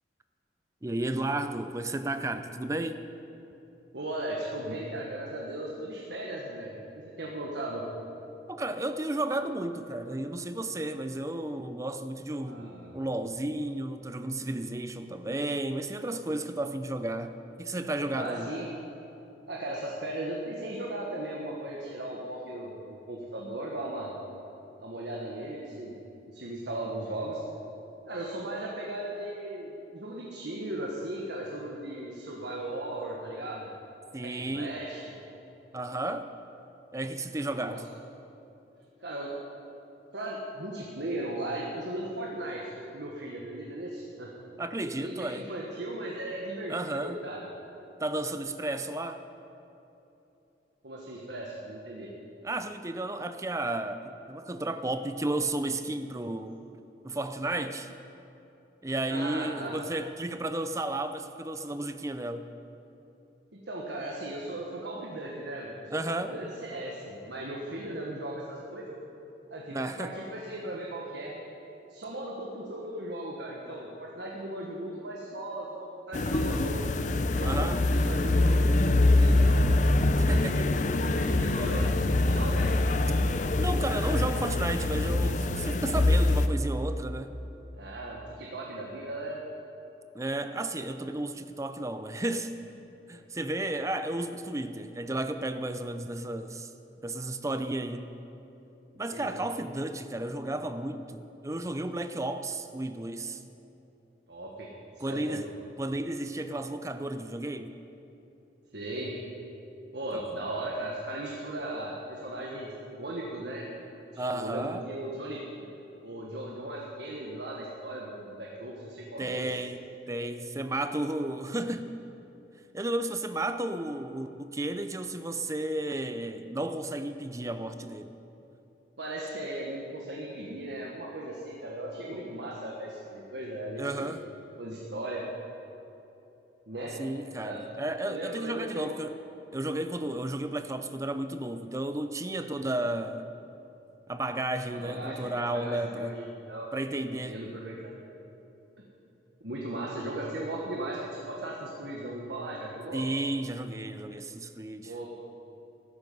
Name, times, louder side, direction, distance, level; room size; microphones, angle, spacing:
voice 1, 0.8-3.0 8.5-18.5 34.1-34.7 35.7-36.3 36.9-37.8 44.6-45.5 46.7-47.2 48.0-49.2 52.4-56.6 57.0-57.9 58.8-62.5 65.9-66.4 69.7-70.2 77.4-77.8 80.2-80.7 83.6-87.4 90.1-92.5 93.1-96.7 97.0-98.1 99.0-103.4 105.0-105.5 105.8-107.7 110.1-110.3 114.2-114.9 119.2-119.8 120.1-121.9 122.7-128.2 133.8-134.2 137.0-139.2 139.5-143.3 144.1-146.2 146.7-147.4 152.9-154.9, right 1 dB, 15° right, 0.5 m, -33 dB
voice 2, 3.9-7.8 12.4-13.0 18.1-18.7 19.5-24.1 24.8-25.9 26.3-27.4 28.1-33.7 34.2-35.1 37.6-37.9 39.0-39.4 40.1-44.3 44.9-47.4 50.8-52.1 59.1-59.7 63.7-68.9 69.5-71.3 71.9-76.9 77.3-78.6 78.9-79.6 80.2-80.4 81.0-82.7 87.7-89.4 99.1-99.4 104.3-105.4 108.7-109.2 109.9-112.7 113.0-113.7 114.1-115.6 116.0-119.5 129.0-134.1 134.6-135.2 136.7-137.0 137.4-137.6 138.0-138.9 144.7-146.7 147.3-148.0 149.4-153.0 154.8-155.1, right 1 dB, 75° right, 1.5 m, -37 dB
sound 1, 76.1-86.5, left 2 dB, 40° left, 0.6 m, -24 dB
14.5 x 12.5 x 5.5 m
head